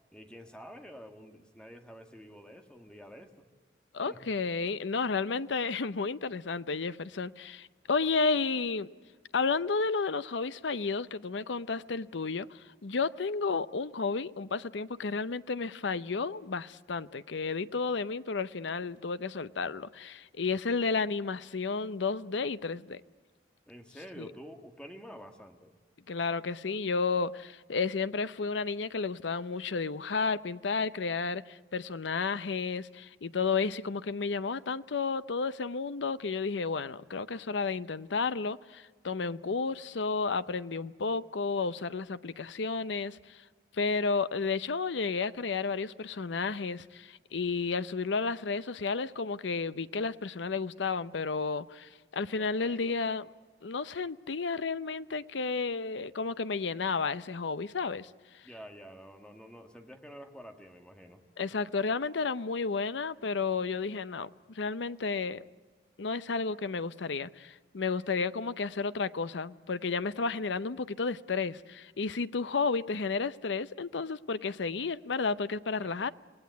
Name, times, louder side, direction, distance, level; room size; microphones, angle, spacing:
voice 1, 0.1-3.5 4.0-4.2 23.7-25.7 52.3-53.3 58.4-61.2 75.8-75.9, equal, 5° left, 1.6 m, -49 dB
voice 2, 3.9-8.9 9.3-23.0 24.2-24.3 26.1-43.4 43.7-53.3 53.6-58.1 61.4-65.4 66.0-76.1, left 4 dB, 80° left, 0.7 m, -32 dB
27.0 x 18.0 x 9.3 m
head